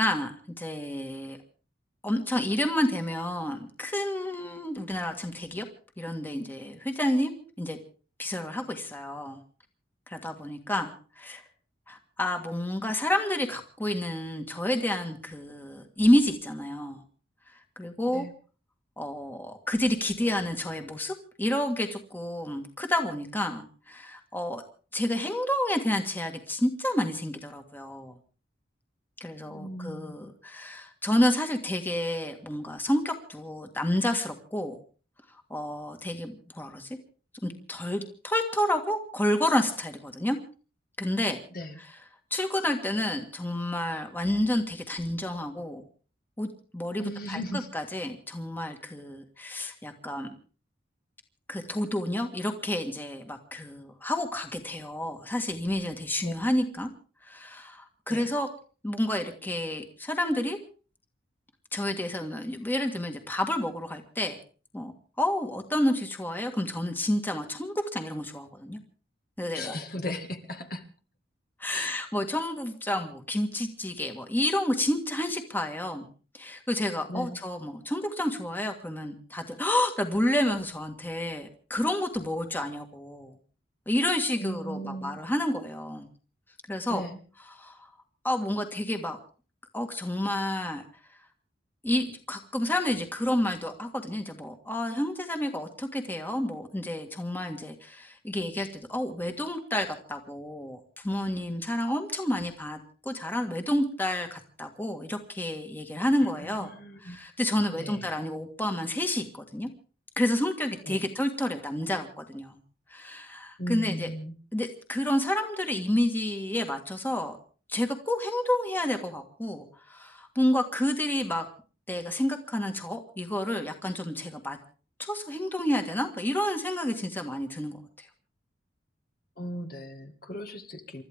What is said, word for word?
아 인제 엄청 이름만 대면 큰 우리나라처럼 대기업 이런 데 인제 회장님 인제 비서를 하고 있어요. 그러다 보니까 아 뭔가 사람들이 갖고 있는 저에 대한 그 이미지 있잖아요. 네. 그리고 어 그들이 기대하는 저의 모습 이런 게 쪼끔 크다 보니까 어 제가 행동에 대한 제약이 진짜 많이 생기더라고요. 그래서 음. 그 저는 사실 되게 뭔가 성격도 남자스럽고 어 되게 뭐라 그러지? 좀 덜 털털하고 걸걸한 스타일이거든요. 근데 네. 출근할 때는 정말 완전 되게 단정하고 옷 머리부터 음. 발끝까지 정말 그 약간 그 도도녀 이렇게 인제 막 그 하고 가게 돼요. 사실 이미지가 되게 네. 중요하니까. 네. 그래서 뭔가 이렇게 사람들이 저에 대해서 뭐 예를 들면 이제 밥을 먹으러 갈 때 뭐 "어 어떤 음식 좋아해요?" 그럼 저는 진짜 막 청국장 이런 거 좋아하거든요. 네네. 어 네. 뭐 청국장 뭐 김치찌개 뭐 이런 거 진짜 한식파예요. 그래서 제가 "어 네. 저 뭐 청국장 좋아해요." 그러면 다들 다 놀라면서 저한테 "그런 것도 먹을 줄 아냐."고 이런 식으로 막 음. 말을 하는 거예요. 그래서 네. 아 뭔가 되게 막 어 정말 이 가끔 사람들이 이제 그런 말도 하거든요. 이제 뭐 "아 형제자매가 어떻게 돼요?" 뭐 인제 정말 인제 이렇게 얘기할 때도 어 외동딸 같다고 "부모님 사랑 엄청 많이 받고 자란 외동딸 같다."고 이렇게 얘기를 하는 거예요. 음. 근데 저는 외동딸 네. 아니고 오빠만 셋 이 있거든요. 그래서 성격이 네. 되게 털털해요. 남자 같거든요. 근데 이제 음. 근데 그런 사람들의 이미지에 맞춰서 제가 꼭 행동해야 될 것 같고 뭔가 그들이 막 내가 생각하는 저 이거를 약간 좀 제가 '맞춰서 행동해야 되나?' 막 이런 생각이 진짜 많이 드는 것 같아요. 어 네. 그러실 수 있겠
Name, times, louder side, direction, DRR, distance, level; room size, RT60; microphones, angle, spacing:
voice 1, 0.0-1.4 2.0-5.7 6.0-7.8 8.2-9.4 10.1-10.9 11.2-11.4 11.9-17.0 17.8-18.3 19.0-24.6 24.9-28.2 29.2-34.8 35.5-37.0 37.4-40.4 41.0-41.4 41.8-42.0 42.3-45.8 46.4-46.5 46.7-47.4 47.7-50.3 51.5-56.9 57.2-58.5 58.8-60.6 61.7-64.4 64.7-64.9 65.2-68.8 69.4-69.8 71.6-76.1 76.3-83.3 83.9-86.1 86.7-87.1 87.5-87.9 88.2-89.2 89.7-90.8 91.8-106.7 107.0-109.3 109.5-109.7 110.2-112.6 112.9-114.1 114.5-117.4 117.7-121.5 121.9-124.6 125.0-128.1, left 1 dB, 10° left, 5 dB, 1.8 m, -30 dB
voice 2, 29.5-30.2 41.5-41.8 47.0-47.7 56.2-56.3 58.1-58.3 69.5-70.8 71.7-72.0 77.1-77.4 84.4-85.2 86.9-87.2 106.4-107.2 107.7-108.1 110.8-111.1 113.6-114.3 129.4-131.0, equal, 50° left, 5 dB, 2.0 m, -37 dB
29.0 x 13.5 x 3.6 m, 0.39 s
head